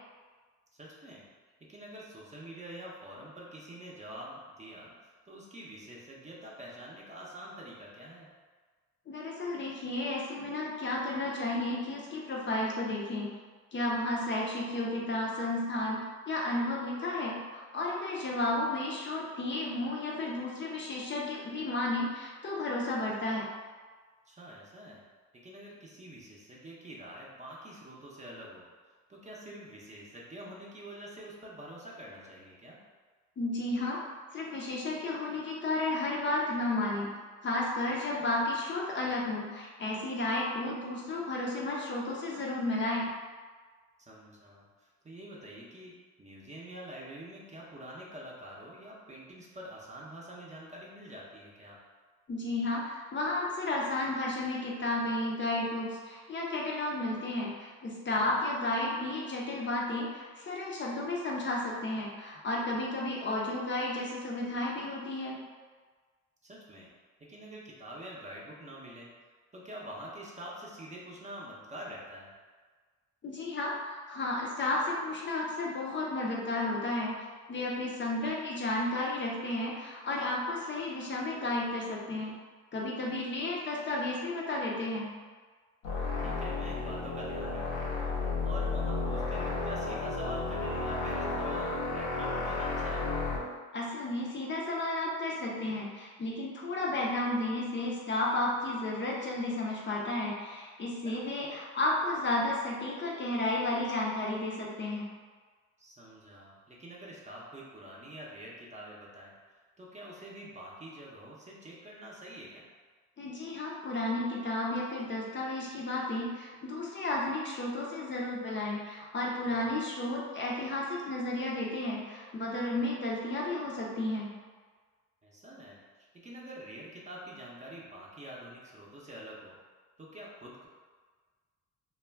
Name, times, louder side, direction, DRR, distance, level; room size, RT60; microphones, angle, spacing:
voice 1, 0.7-1.3 1.7-8.3 24.3-25.0 25.4-28.7 29.1-32.8 38.2-38.3 44.0-51.8 58.3-58.5 66.4-66.9 67.3-69.1 69.5-72.3 78.2-78.3 86.2-88.0 88.4-93.1 101.0-101.3 105.8-109.3 109.8-112.6 119.4-119.8 125.2-129.6 130.0-130.7, equal, 25° right, -4 dB, 0.6 m, -46 dB
voice 2, 9.1-13.3 13.7-23.5 33.4-34.0 34.3-37.1 37.4-43.1 52.3-65.4 73.2-77.2 77.5-82.3 82.7-85.1 93.7-105.1 113.2-124.3, left 2 dB, 40° left, -3 dB, 0.5 m, -33 dB
sound 1, 85.8-93.4, left 3 dB, 90° left, 0.5 m, -33 dB
2.3 x 2.1 x 3.3 m, 1.5 s
cardioid pair, 90°, 30 cm